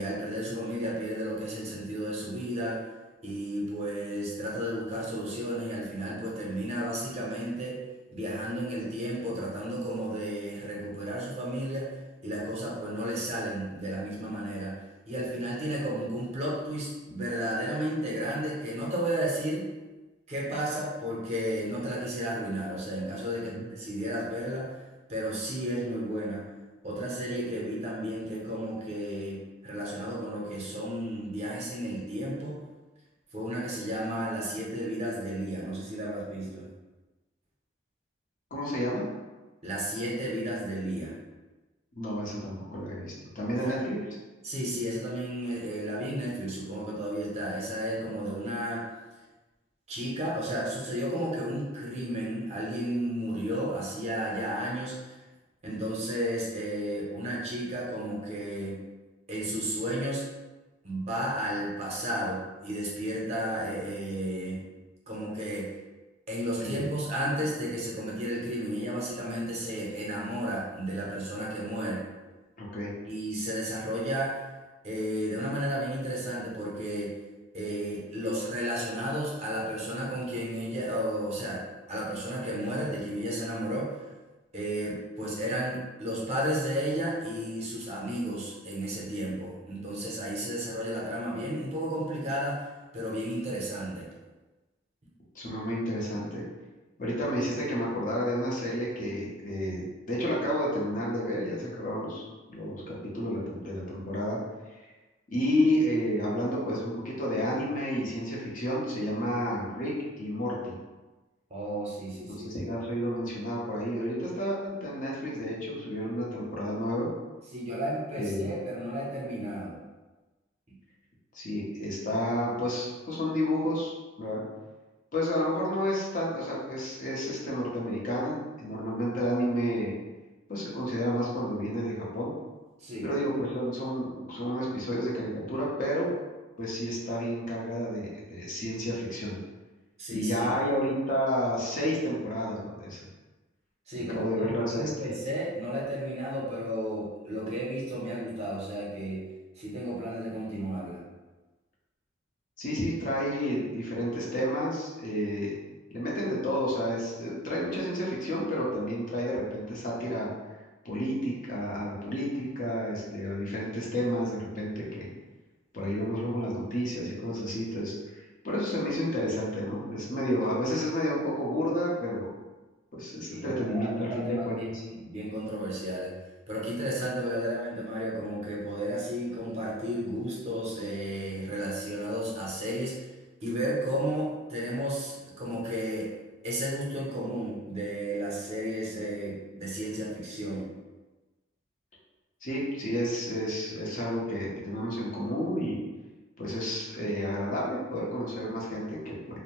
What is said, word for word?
al perder su familia pierde lo que es el sentido de su vida y pues trata de buscar soluciones y al final pues termina básicamente viajando en el tiempo, tratando como de recuperar su familia y las cosas pues no le salen de la misma manera. Y al final tiene como un plot twist verdaderamente grande que no te voy a decir qué pasa porque no te la quisiera arruinar, o sea, en caso de que decidieras verla, pero sí es muy buena. Otra serie que vi también que es como que relacionado con lo que son viajes en el tiempo fue una que se llama Las siete vidas de Lía, no sé si la habrás visto. ¿Cómo se llama? Las siete vidas de Lía. No, esa tampoco la he visto. ¿También de Netflix? Sí, sí, esa también eh, la vi en Netflix, supongo que todavía está. Esa es como de una chica, o sea, sucedió como que un crimen, alguien murió hacía ya años, entonces eh, una chica como que en sus sueños va al pasado y despierta eh, como que en los tiempos antes de que se cometiera el crimen, ella básicamente se enamora de la persona que muere Ok. y se desarrolla eh, de una manera bien interesante porque eh, los relacionados a la persona con quien ella, o, o sea, a la persona que muere, de quien ella se enamoró, eh, pues eran los padres de ella y sus amigos en ese tiempo. Entonces ahí se desarrolla la trama bien, un poco complicada, pero bien interesante. Suena muy interesante. Ahorita me hiciste que me acordara de una serie que, eh, de hecho, la acabo de terminar de ver, ya se acabaron los, los capítulos de la, tem- de la temporada. Y eh, hablando pues un poquito de anime y ciencia ficción, se llama Rick y Morty. Oh, sí, sí, No sé sí. si la has oído mencionar por ahí. Ahorita está en Netflix, de hecho, subieron una temporada nueva. Sí, yo la Eh, empecé, pero no la he terminado. sí, está, pues, pues son dibujos, ¿verdad? Pues a lo mejor no es tan, o sea, es, es este norteamericana. Y normalmente el anime, pues se considera más cuando viene de Japón. Pero Sí. digo, pues son, son, son episodios de caricatura, pero pues sí está bien cargada de, de ciencia ficción. Sí, Y ya sí. hay ahorita seis temporadas, ¿no? De esa. Sí, Acabo como de te ver digo, las yo la este. empecé, no la he terminado, pero lo que he visto me ha gustado, o sea que sí tengo planes de continuarla. Sí, sí, trae diferentes temas, eh, le meten de todo, o sea, es, eh, trae mucha ciencia ficción, pero también trae de repente sátira política, a la política, este, a diferentes temas, de repente que por ahí vemos luego en las noticias y cosas así, entonces, por eso se me hizo interesante, ¿no? Es medio, a veces es medio un poco burda, pero pues es Sí, toca, entretenimiento al tocan fin de temas bien, cuentas. bien controversiales. Pero qué interesante verdaderamente, Mario, como que poder así compartir gustos eh, relacionados a series y ver cómo tenemos como que ese gusto en común de las series eh, de ciencia ficción. Sí, sí, es, es, es algo que, que tenemos en común y pues es eh, agradable poder conocer más gente que pues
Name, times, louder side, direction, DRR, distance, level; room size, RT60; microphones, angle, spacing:
voice 1, 0.0-2.8 3.2-7.8 8.1-14.8 15.1-19.7 20.3-24.8 25.1-26.5 26.8-32.6 33.3-36.7 39.6-41.1 43.5-43.8 44.4-48.8 49.9-55.2 55.6-58.8 59.3-60.3 60.8-64.6 65.1-65.7 66.3-72.0 73.1-74.4 74.8-77.1 77.5-81.6 81.9-84.0 84.5-92.7 92.9-94.1 111.5-112.5 117.5-119.8 132.8-133.1 140.0-140.5 143.9-149.2 149.6-151.0 173.3-176.1 176.5-183.0 183.4-186.1 186.4-190.7, equal, 35° right, -5 dB, 0.7 m, -33 dB
voice 2, 38.5-39.0 42.0-44.0 66.6-66.9 72.6-72.9 95.3-96.4 97.0-104.4 105.3-109.9 110.2-110.7 112.2-117.1 118.2-118.6 121.3-124.4 125.1-129.9 130.5-132.3 133.0-136.1 136.6-139.4 140.1-143.0 144.1-144.9 152.6-155.5 155.9-160.3 160.8-165.1 165.7-168.2 168.4-172.3 173.0-174.6 192.4-195.8 196.4-199.4, equal, 45° left, -5 dB, 0.6 m, -31 dB
2.5 x 2.0 x 3.0 m, 1.2 s
head